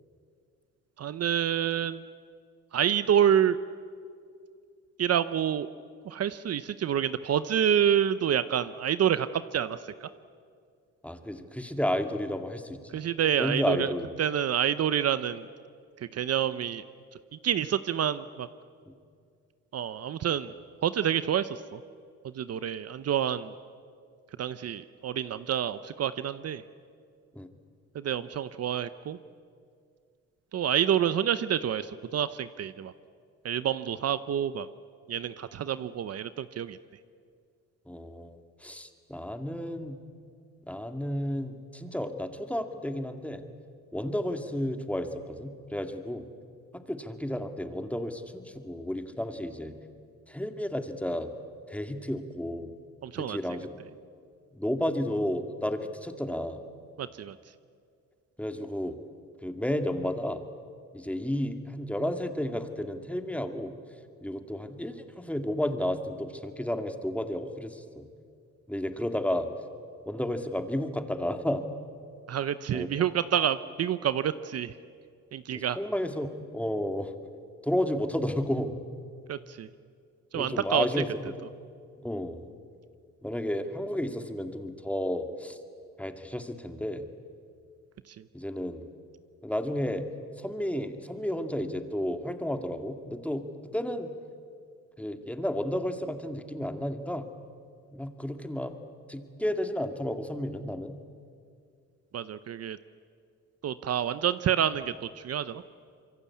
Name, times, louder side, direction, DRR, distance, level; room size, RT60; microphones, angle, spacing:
voice 1, 1.0-2.0 2.7-3.6 5.0-5.7 6.0-10.1 12.9-13.9 14.2-15.5 16.1-16.8 17.4-18.5 19.7-20.5 20.8-21.8 22.3-23.5 24.4-26.6 27.9-29.2 30.5-32.9 33.4-34.7 35.1-36.8 53.0-53.4 57.0-57.3 72.3-74.7 75.3-75.8 79.3-79.7 80.3-80.9 88.1-88.2 102.1-102.8 103.6-105.6, right 9 dB, 55° right, 14 dB, 0.8 m, -28 dB
voice 2, 11.0-13.0 13.4-14.1 18.9-19.0 27.3-27.5 37.9-40.0 40.7-43.4 43.9-46.3 46.7-49.7 50.3-51.3 51.7-52.7 53.2-53.8 54.5-56.6 58.4-59.0 59.4-60.4 60.9-63.7 64.2-68.0 68.7-69.5 70.1-71.6 72.7-72.9 75.5-77.1 77.6-78.8 80.3-81.5 82.0-82.5 83.2-85.6 86.0-87.1 88.3-88.8 89.4-90.0 90.4-93.5 93.7-94.1 95.0-97.3 97.9-98.7 99.1-101.0, left 1 dB, 5° left, 6 dB, 2.1 m, -32 dB
26.0 x 23.0 x 8.5 m, 2.3 s
cardioid pair, 90°, 30 cm